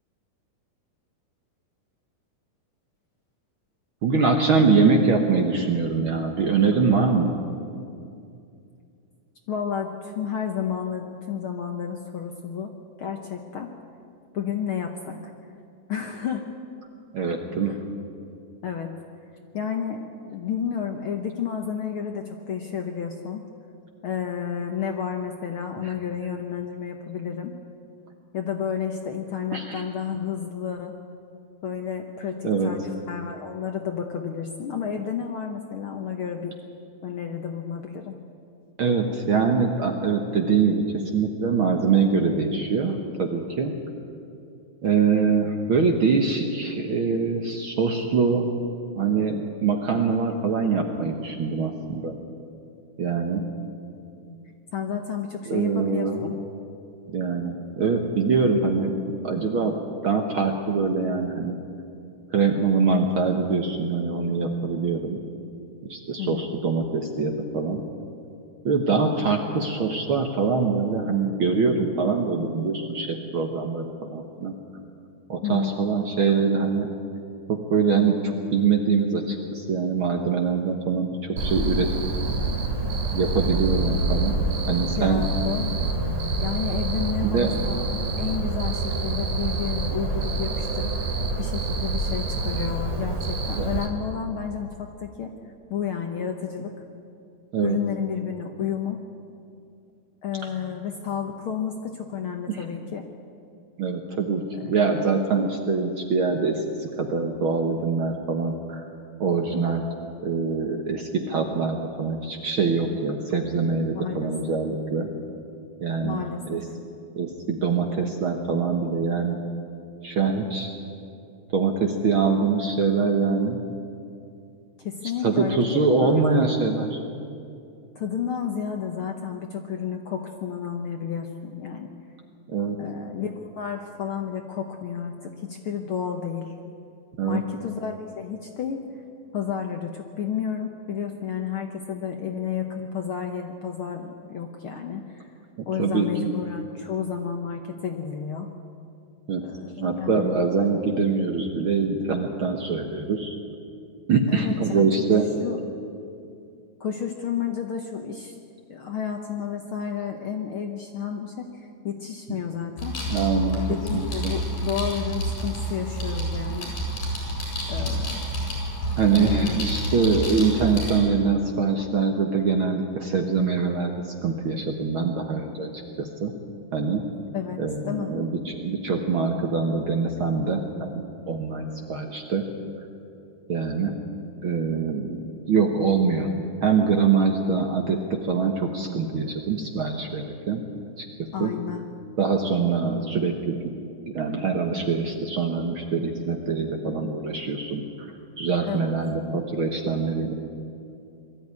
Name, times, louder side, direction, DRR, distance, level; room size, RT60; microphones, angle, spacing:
voice 1, 4.0-7.3 17.1-17.8 25.8-25.9 29.5-29.8 32.4-32.7 38.8-43.7 44.8-48.5 49.0-52.1 53.0-53.4 55.5-56.2 57.1-59.7 60.0-61.5 62.3-65.2 65.8-67.8 68.6-74.5 75.3-76.9 77.5-81.9 83.1-84.4 84.7-85.2 87.2-87.5 93.6-93.7 97.5-97.8 102.5-102.6 103.8-108.8 109.2-109.8 110.2-115.1 115.8-116.2 116.5-116.6 117.1-119.4 120.0-120.7 121.5-123.6 125.2-127.0 132.5-132.8 137.2-137.4 145.8-146.3 149.3-149.4 149.8-153.3 154.1-155.3 163.1-163.6 163.9-164.3 169.0-173.9 174.2-176.3 176.7-177.0 177.6-180.6 180.9-182.4 183.5-183.9 184.4-185.2 185.5-186.3 186.6-190.6 191.0-191.1 191.4-191.5 192.2-193.6 194.1-200.3, right 5 dB, 55° right, 3 dB, 1.5 m, -24 dB
voice 2, 9.5-12.7 13.0-13.7 14.3-15.2 15.9-16.5 17.6-17.8 18.6-18.9 19.5-23.5 24.0-27.5 28.3-30.9 31.6-36.5 37.0-38.2 54.3-54.4 54.7-56.4 66.2-66.5 75.4-75.7 85.0-86.0 86.4-95.3 95.7-96.7 97.6-99.0 100.2-103.0 113.9-114.6 116.0-116.6 124.8-126.5 127.9-131.9 132.8-136.5 137.2-138.8 139.3-145.3 145.7-148.5 149.4-150.4 154.3-155.1 155.4-155.6 156.8-158.4 158.7-162.9 163.5-166.7 167.7-168.3 169.1-169.6 177.3-178.1 191.3-191.8 198.7-198.9, left 8 dB, 70° left, 4 dB, 1.3 m, -31 dB
Cricket, 81.4-93.9, right 3 dB, 80° right, 3.6 m, -27 dB
sound 1, 162.8-170.9, equal, 85° left, 6.8 m, -29 dB
21.5 x 13.0 x 9.6 m, 2.5 s
omnidirectional pair, 3.6 m